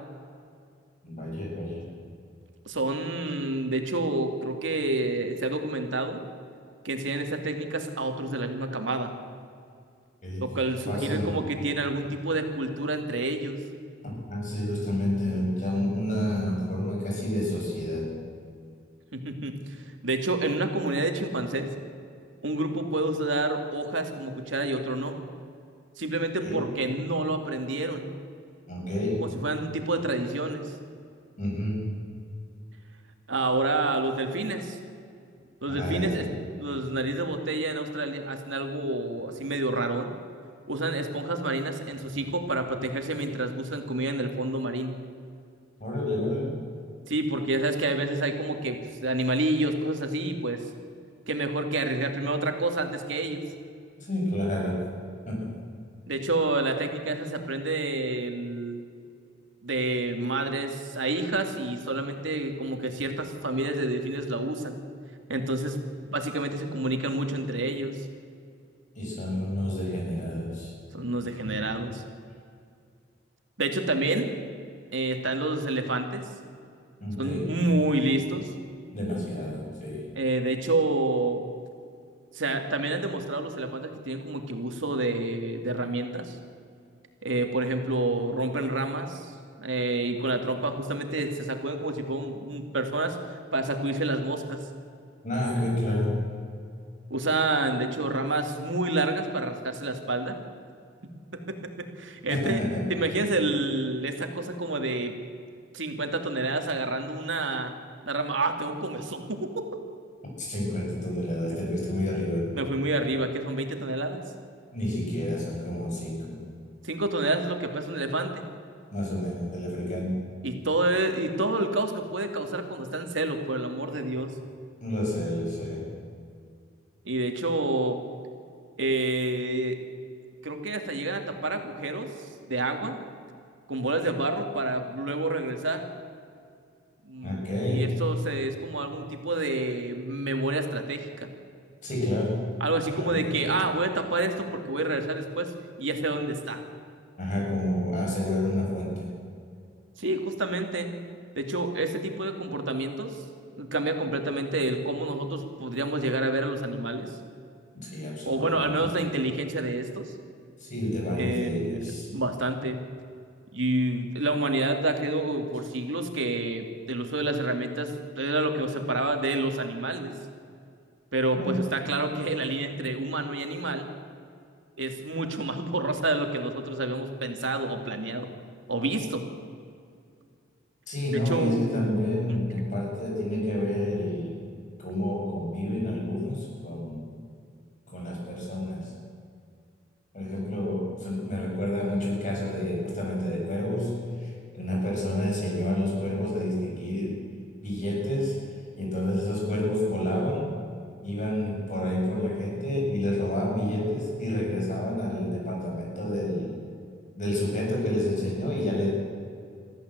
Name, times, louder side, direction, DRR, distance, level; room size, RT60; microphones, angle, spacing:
voice 1, 1.0-1.9 10.2-10.5 10.9-11.4 14.0-18.1 26.4-26.6 28.7-29.2 31.4-31.9 35.7-36.3 45.8-46.5 54.0-54.9 55.3-55.5 68.9-70.7 77.0-77.5 78.9-80.1 95.2-96.2 102.3-102.9 110.4-112.5 114.7-116.4 118.9-120.3 124.8-125.9 137.2-137.9 141.8-142.5 142.9-143.5 147.2-149.1 157.7-158.7 160.6-162.1 171.3-171.7 180.9-184.4 184.8-187.1 187.9-188.9 190.1-197.2 197.6-198.3 198.8-200.5 201.0-206.5 207.2-208.9, left 1 dB, 45° left, -2 dB, 7.9 m, -29 dB
voice 2, 2.7-6.2 6.8-9.1 10.4-13.6 19.1-19.6 20.0-21.7 22.4-25.2 26.0-28.1 29.2-30.7 33.3-34.8 35.6-36.3 36.6-40.1 40.7-45.0 47.1-50.6 51.3-53.4 56.1-58.8 59.6-64.8 65.3-65.8 66.0-68.0 70.9-72.0 73.6-74.3 74.9-76.2 77.2-78.5 80.2-81.4 82.3-86.4 87.2-89.3 89.6-94.6 97.1-100.4 101.3-102.6 102.9-105.1 105.7-107.7 108.0-109.7 112.5-114.2 116.8-118.4 120.4-124.3 127.0-128.0 128.8-129.8 130.4-132.1 132.5-133.0 133.7-135.8 137.1-141.3 142.6-145.5 145.8-146.6 150.0-150.9 151.3-153.2 153.6-157.2 158.2-160.1 161.2-162.8 163.5-170.1 171.1-173.9 174.8-178.3 178.7-179.3 181.3-181.9, right 2 dB, 85° right, 6 dB, 2.4 m, -28 dB
24.0 x 14.5 x 8.0 m, 2.3 s
head